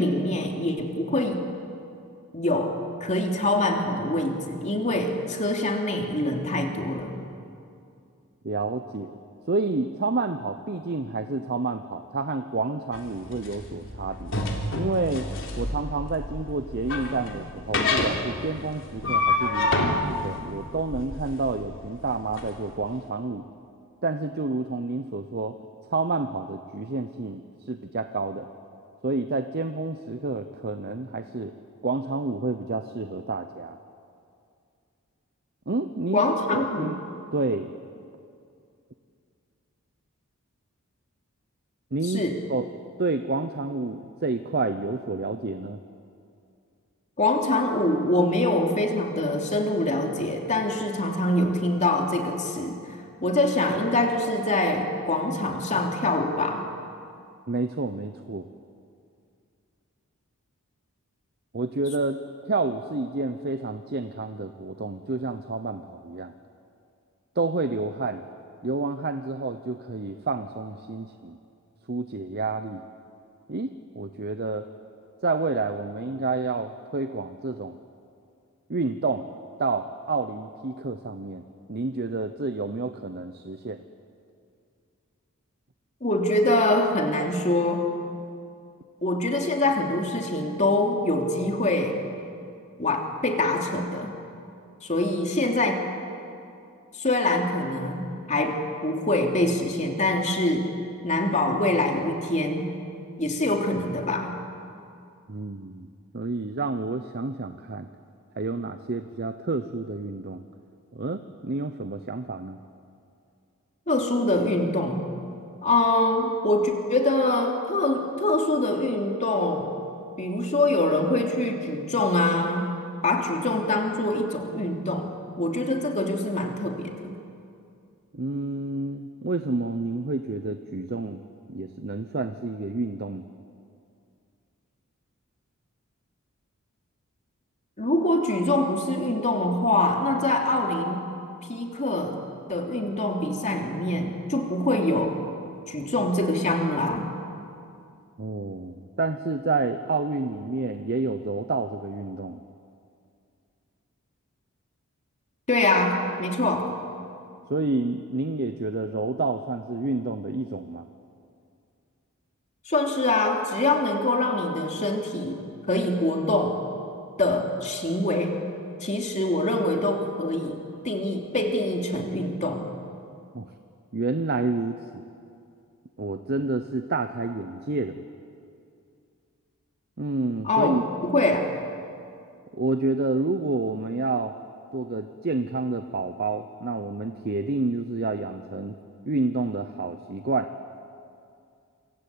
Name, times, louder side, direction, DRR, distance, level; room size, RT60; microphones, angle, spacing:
voice 1, 0.0-1.4 2.3-2.7 3.0-7.2 36.1-36.9 42.1-42.3 47.2-52.8 53.2-56.6 86.0-87.8 89.0-92.0 92.8-94.1 94.8-95.8 97.0-98.0 98.3-100.7 101.0-102.7 103.2-104.3 113.9-115.0 115.6-119.7 120.2-122.7 123.0-125.1 125.4-127.1 137.8-141.0 141.5-142.2 142.5-145.1 145.7-147.1 155.5-156.7 162.7-165.4 165.7-166.5 167.2-168.3 168.8-170.6 170.8-172.7 180.4-181.4, left 2 dB, 35° left, 3 dB, 3.1 m, -24 dB
voice 2, 8.4-9.2 9.5-14.4 14.7-15.3 15.6-23.4 24.0-25.5 25.9-28.5 29.0-31.5 31.8-33.8 35.7-37.0 37.3-37.7 41.9-42.2 42.5-42.7 43.0-45.8 57.5-58.5 61.5-62.2 62.5-66.3 67.4-68.2 68.6-71.4 71.9-72.8 73.5-74.6 75.2-77.8 78.7-79.3 79.6-81.4 81.7-83.8 105.3-105.9 106.1-107.9 108.3-110.4 110.9-112.6 128.1-131.2 131.5-133.2 148.2-152.4 157.5-160.9 173.3-173.5 173.9-175.0 176.0-178.0 180.0-180.8 182.5-184.3 184.7-188.8 189.1-190.5, right 3 dB, 50° right, 9 dB, 0.9 m, -29 dB
sound 1, 12.9-22.5, left 2 dB, 60° left, 3.5 m, -28 dB
28.0 x 25.0 x 8.6 m, 2.4 s
head